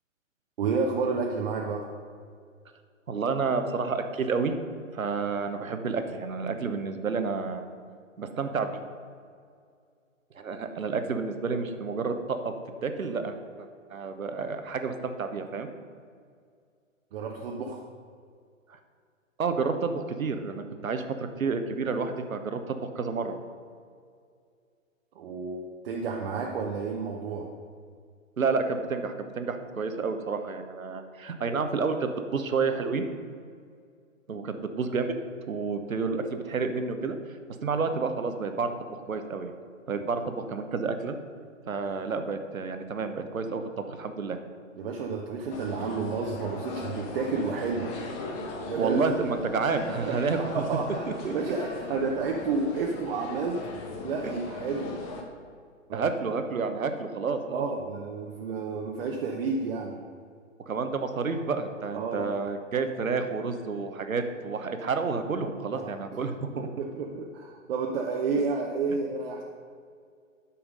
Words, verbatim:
وايه اخبار الاكل معاك بقى؟ والله انا بصراحه اكيل قوي. فانا بحب الاكل، يعني أنا الاكل بالنسبه لي انا بستمتع بيه. يعني انا أنا الاكل بالنسبه لي مش لمجرد طقه بتتاكل، لا انا ب- حاجه بستمتع بيها، فاهم؟ جربت تطبخ؟ اه جربت اطبخ كتير، انا كنت عايش فتره كتير كبيره لوحدي، فجربت اطبخ كذا مره. وبتنجح معاك ولا ايه الموضوع؟ لا لا، كانت بتنجح كانت بتنجح كانت كويسه قوي بصراحه، يعني انا اي نعم في الاول كانت بتبوظ شويه حلوين، وكانت بتبوظ جامد، وابتدي الاكل بيتحرق مني وكده. بس مع الوقت بقى خلاص بقيت بعرف اطبخ كويس قوي يعني. بقيت بعرف اطبخ كمان كذا اكله. فلا بقيت يعني تمام، بقيت كويس قوي في الطبخ الحمد لله. يا باشا ده الطبيخ انت اللي عامله باظ ما بسيطش هتتاكل وحلو. ده والله طب ما تقريبا. انت جعان هناكل. يا باشا انا تعبت ووقفت وعملت. لا حلو. ما هاكله هاكله يعني هاكله خلاص اه. اه ما ما- ما فيهاش تهريج يعني. وكمان ده مصاريف بقى، انت انت اه. جايب فراخ ورز وحاجات واتحرقوا هاكلهم خلاص، يعني هاكلهم. طب انت ايه ايه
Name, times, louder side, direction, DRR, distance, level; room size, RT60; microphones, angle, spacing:
voice 1, 0.6-1.8 17.1-17.8 25.2-27.5 44.8-47.9 48.7-49.2 50.0-53.6 54.0-54.9 55.9-56.1 57.5-60.0 61.9-62.3 65.7-66.2 66.5-69.4, right 4 dB, 45° right, 0 dB, 0.9 m, -31 dB
voice 2, 3.1-4.5 4.9-7.6 8.2-8.7 10.3-12.5 12.8-15.7 18.7-18.8 19.4-23.4 28.4-33.1 34.3-35.2 35.5-37.2 37.6-39.5 39.9-41.2 41.7-44.4 48.7-50.6 51.2-51.3 54.2-54.3 55.9-57.7 60.7-66.7, right 4 dB, 80° right, 8 dB, 1.0 m, -30 dB
sound 1, 45.5-55.2, left 3 dB, 15° left, 0.6 m, -39 dB
8.6 x 5.8 x 5.4 m, 2.2 s
figure-of-eight pair, 130°, 40 cm